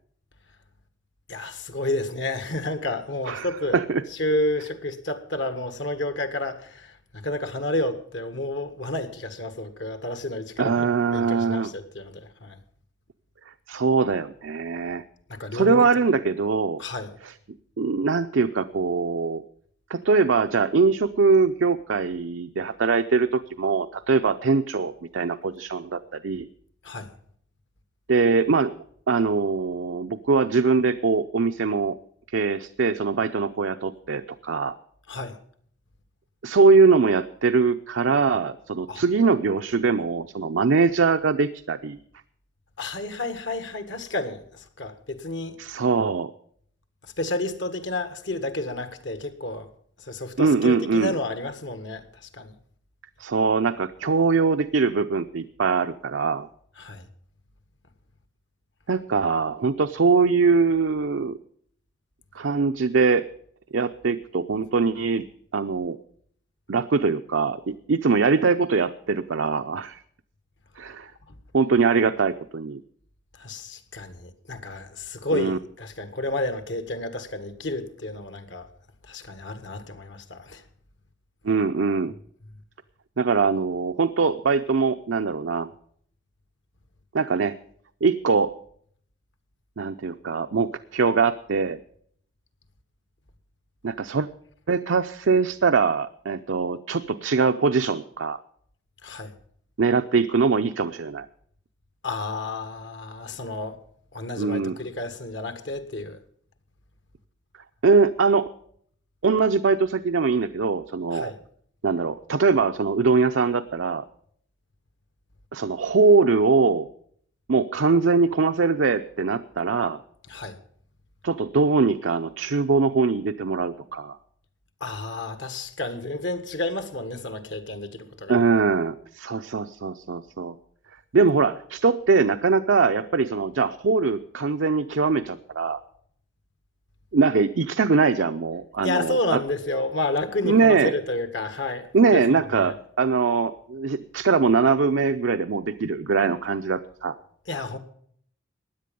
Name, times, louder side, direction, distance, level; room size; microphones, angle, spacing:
voice 1, 1.3-3.8 4.1-12.6 15.3-15.9 16.8-17.1 26.8-27.1 35.1-35.4 38.9-39.0 42.8-45.6 47.2-49.7 50.0-52.5 56.8-57.1 71.3-71.4 73.3-78.7 79.1-80.6 99.0-99.3 102.0-103.8 104.1-106.2 111.1-111.4 120.3-120.6 124.8-128.3 138.8-142.7 147.5-147.8, left 2 dB, 75° left, 1.7 m, -30 dB
voice 2, 10.6-11.7 13.7-15.0 15.5-16.8 17.8-19.4 19.9-26.5 28.1-28.7 29.1-32.0 32.3-34.8 36.4-42.0 45.6-46.3 50.4-51.1 53.2-56.5 58.9-61.4 62.3-63.2 63.7-65.3 65.5-66.0 66.7-70.0 70.8-71.1 71.5-72.8 75.3-75.6 81.4-82.1 83.2-85.7 87.1-87.5 88.0-88.5 89.8-91.8 93.8-94.3 94.7-98.4 99.8-101.3 104.4-104.8 107.8-108.5 109.2-111.3 111.8-114.0 115.5-116.9 117.5-120.0 121.2-124.2 128.3-130.5 131.1-135.8 137.1-139.4 140.4-140.9 141.9-147.1, right 4 dB, 85° right, 0.6 m, -22 dB
16.0 x 10.5 x 5.3 m
head